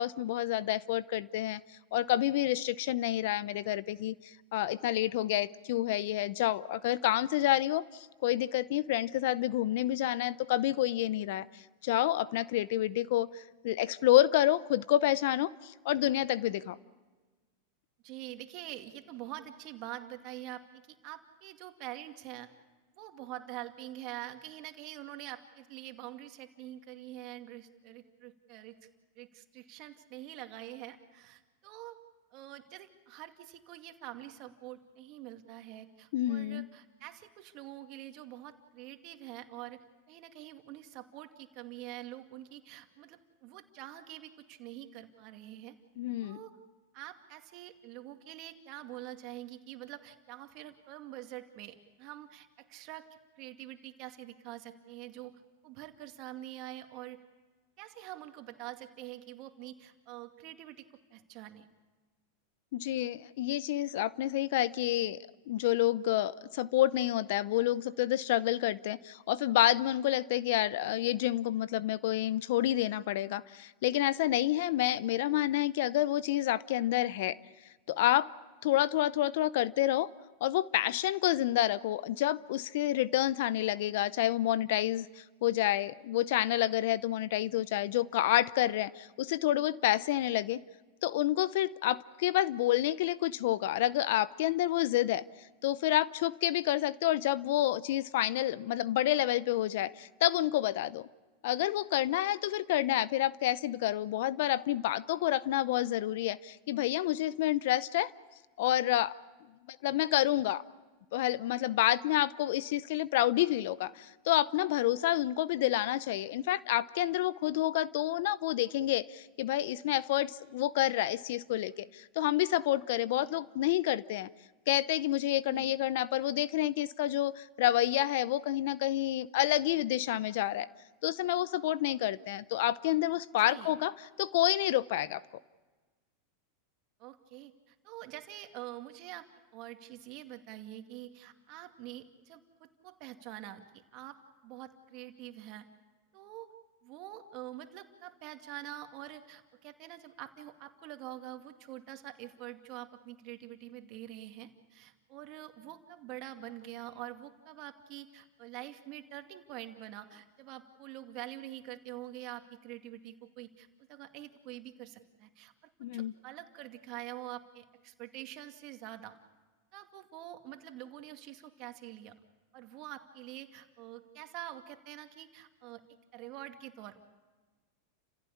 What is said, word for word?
उसमें बहुत ज़्यादा एफ़र्ट करते हैं और कभी भी रिस्ट्रिक्शन नहीं रहा है मेरे घर पे कि अ, इतना लेट हो गया है, क्यों है, ये है, जाओ। अगर काम से जा रही हो, कोई दिक्कत नहीं है, फ्रेंड्स के साथ भी घूमने भी जाना है, तो कभी कोई ये नहीं रहा है। जाओ, अपना क्रिएटिविटी को एक्सप्लोर करो, खुद को पहचानो और दुनिया तक भी दिखाओ। जी, देखिए ये तो बहुत अच्छी बात बताई है आपने कि आपके जो पेरेंट्स हैं वो बहुत हेल्पिंग है। कहीं न कहीं उन्होंने आपके लिए बाउंड्री सेट नहीं करी है एंड रिस रिक रिक रिक्स रिस्ट्रिक्शंस नहीं लगाए हैं। तो अ, जैसे हर किसी को ये फैमिली सपोर्ट नहीं मिलता है और हुँ। ऐसे कुछ लोगों के लिए जो बहुत क्रिएटिव हैं और कहीं ना कहीं उन्हें सपोर्ट की कमी है, लोग उनकी मतलब वो चाह के भी कुछ नहीं कर पा रहे हैं। हुँ। तो आप ऐसे लोगों के लिए क्या बोलना चाहेंगी कि मतलब या फिर कम बजट में हम एक्स्ट्रा क्रिएटिविटी कैसे दिखा सकते हैं जो उभर कर सामने आए, और कैसे हम उनको बता सकते हैं कि वो अपनी क्रिएटिविटी को पहचाने? जी, ये चीज़ आपने सही कहा है कि जो लोग सपोर्ट नहीं होता है, वो लोग सबसे ज़्यादा स्ट्रगल करते हैं और फिर बाद में उनको लगता है कि यार अ, ये ड्रीम को मतलब मेरे को एम छोड़ ही देना पड़ेगा। लेकिन ऐसा नहीं है, मैं मेरा मानना है कि अगर वो चीज़ आपके अंदर है, तो आप थोड़ा-थोड़ा, थोड़ा-थोड़ा करते रहो और वो पैशन को ज़िंदा रखो। जब उसके रिटर्न्स आने लगेगा, चाहे वो मोनेटाइज़ हो जाए, वो चैनल अगर है तो मोनेटाइज़ हो जाए, जो क आर्ट कर रहे हैं, उससे थोड़े बहुत पैसे आने लगे, तो उनको फिर आपके पास बोलने के लिए कुछ होगा और अगर आपके अंदर वो ज़िद है, तो फिर आप छुप के भी कर सकते हो और जब वो चीज़ फाइनल मतलब बड़े लेवल पे हो जाए, तब उनको बता दो। अगर वो करना है तो फिर करना है, फिर आप कैसे भी करो। बहुत बार अपनी बातों को रखना बहुत ज़रूरी है कि भैया मुझे इसमें इंटरेस्ट है और अ, मतलब मैं करूँगा। पहल मतलब बाद में आपको इस चीज़ के लिए प्राउड ही फ़ील होगा। तो अपना भरोसा उनको भी दिलाना चाहिए। इनफैक्ट आपके अंदर वो खुद होगा तो ना वो देखेंगे कि भाई इसमें एफर्ट्स वो कर रहा है इस चीज़ को लेके, तो हम भी सपोर्ट करें। बहुत लोग नहीं करते हैं, कहते हैं कि मुझे ये करना है, ये करना है, पर वो देख रहे हैं कि इसका जो रवैया है वो कहीं न कहीं अलग ही दिशा में जा रहा है, तो उस समय वो सपोर्ट नहीं करते हैं। तो आपके अंदर वो स्पार्क जी। होगा, तो कोई नहीं रोक पाएगा आपको। ओके। तो जैसे अ, मुझे आप एक और चीज़ ये बताइए कि आपने जब खुद को पहचाना कि आप बहुत क्रिएटिव हैं, तो वो अ, मतलब कब पहचाना, और कहते हैं ना जब आपने आपको लगा होगा वो छोटा सा एफर्ट जो आप अपनी क्रिएटिविटी में दे रहे हैं, और वो कब बड़ा बन गया, और वो कब आपकी लाइफ में टर्निंग पॉइंट बना, जब आपको लोग वैल्यू नहीं करते होंगे या आपकी क्रिएटिविटी को कोई बोलता होगा ये तो कोई भी कर सकता है, और कुछ जो हुँ। अलग कर दिखाया वो आपके एक्सपेक्टेशन से ज़्यादा, तब वो वो मतलब लोगों ने उस चीज़ को कैसे लिया, और वो आपके लिए अ, कैसा, वो कहते हैं ना कि अ, एक रिवॉर्ड के तौर पर?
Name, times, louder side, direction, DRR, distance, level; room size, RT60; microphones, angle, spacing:
voice 1, 0.0-1.6 1.9-16.8 36.1-36.7 46.0-46.4 62.7-65.2 65.5-77.4 77.9-78.3 78.6-80.1 80.4-90.6 91.0-95.2 95.6-101.1 101.4-108.1 108.6-109.1 109.7-110.6 111.1-124.3 124.7-130.7 131.0-133.9 134.2-135.2 165.8-166.1, left 14 dB, 70° left, 19 dB, 0.7 m, -29 dB
voice 2, 18.0-22.5 23.0-28.7 29.2-31.9 32.3-45.8 46.2-46.6 46.9-53.1 53.4-55.3 55.6-57.2 57.8-60.8 61.1-61.7 123.2-123.4 125.5-125.7 133.4-133.7 137.0-139.3 139.5-144.2 144.4-145.6 146.1-146.5 146.8-165.5 165.9-169.2 169.7-172.2 172.5-175.8 176.1-177.0, right 14 dB, 50° right, 6 dB, 2.4 m, -46 dB
30.0 x 16.0 x 8.5 m, 1.3 s
hypercardioid pair, 120°, 0 cm